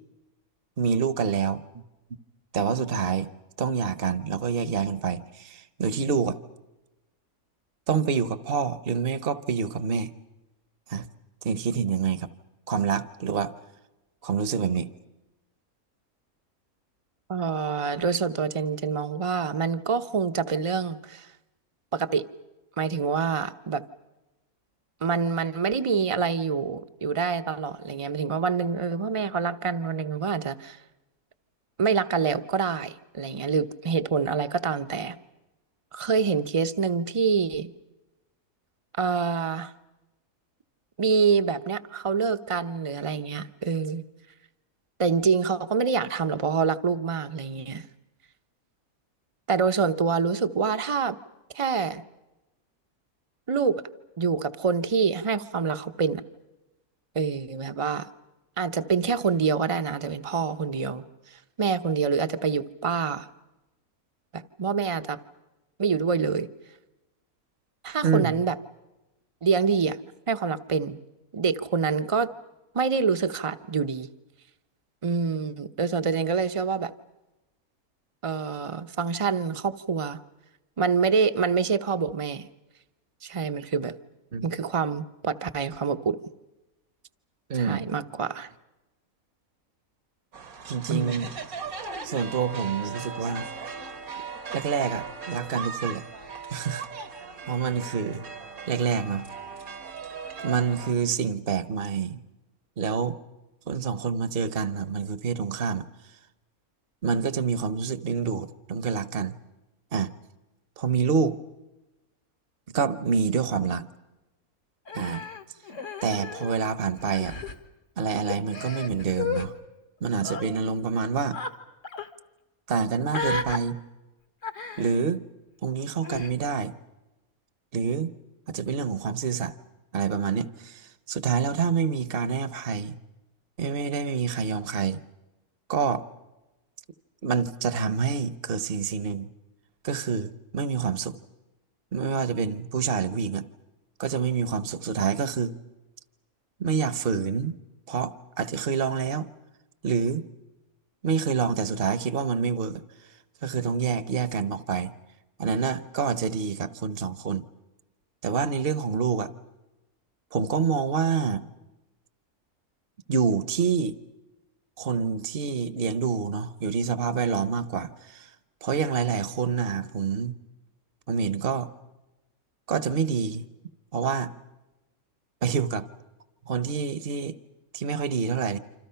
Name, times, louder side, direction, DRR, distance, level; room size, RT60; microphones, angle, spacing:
voice 1, 0.8-1.6 2.5-3.3 3.6-6.4 7.9-10.1 10.9-11.1 11.4-12.3 12.7-13.5 14.2-14.9 68.0-68.4 84.3-84.4 87.5-87.9 90.7-91.3 92.0-93.5 94.5-96.0 96.5-96.8 97.5-98.3 98.7-99.3 100.4-102.2 102.8-103.2 103.7-105.9 107.0-109.4 109.9-110.1 110.8-111.4 112.7-113.8 114.9-115.2 116.0-117.4 118.0-119.5 120.0-121.4 122.7-123.8 124.8-125.2 125.6-126.7 127.7-128.1 128.5-129.5 129.9-133.0 133.6-135.0 135.7-136.0 137.2-139.3 139.8-141.2 141.9-143.5 144.0-145.5 146.6-147.6 147.9-149.3 149.8-150.2 151.0-152.8 153.4-154.9 155.4-157.4 158.2-159.3 160.3-161.4 163.1-163.9 164.8-168.3 168.6-170.3 171.1-171.7 172.7-173.4 173.9-174.3 175.4-175.9 176.5-177.4 177.7-178.6, right 6 dB, 45° right, 14 dB, 1.1 m, -27 dB
voice 2, 17.3-21.3 21.9-22.3 22.8-23.8 25.0-30.8 31.8-35.2 35.9-37.7 39.0-39.7 41.0-44.0 45.0-47.8 49.5-51.2 51.5-52.0 53.5-53.8 54.2-56.2 57.1-58.1 58.6-61.1 61.3-63.3 64.3-65.2 65.8-66.5 67.8-68.6 69.4-70.0 70.3-71.0 71.3-72.3 72.7-74.1 75.0-76.9 78.2-80.2 80.8-82.5 83.2-83.9 84.4-86.2 87.5-88.5 90.9-91.2, right 5 dB, 30° right, 10 dB, 0.7 m, -26 dB
sound 1, 90.3-100.9, right 5 dB, 75° right, 1.8 m, -38 dB
Human voice, 114.9-116.7 117.0-117.6 118.3-119.5 120.2-120.5 121.3-121.5 121.8-122.1 123.1-123.6 124.4-125.0 126.0-126.3, left 4 dB, 60° left, 1.9 m, -33 dB
28.5 x 26.5 x 5.7 m, 1.0 s
omnidirectional pair, 1.5 m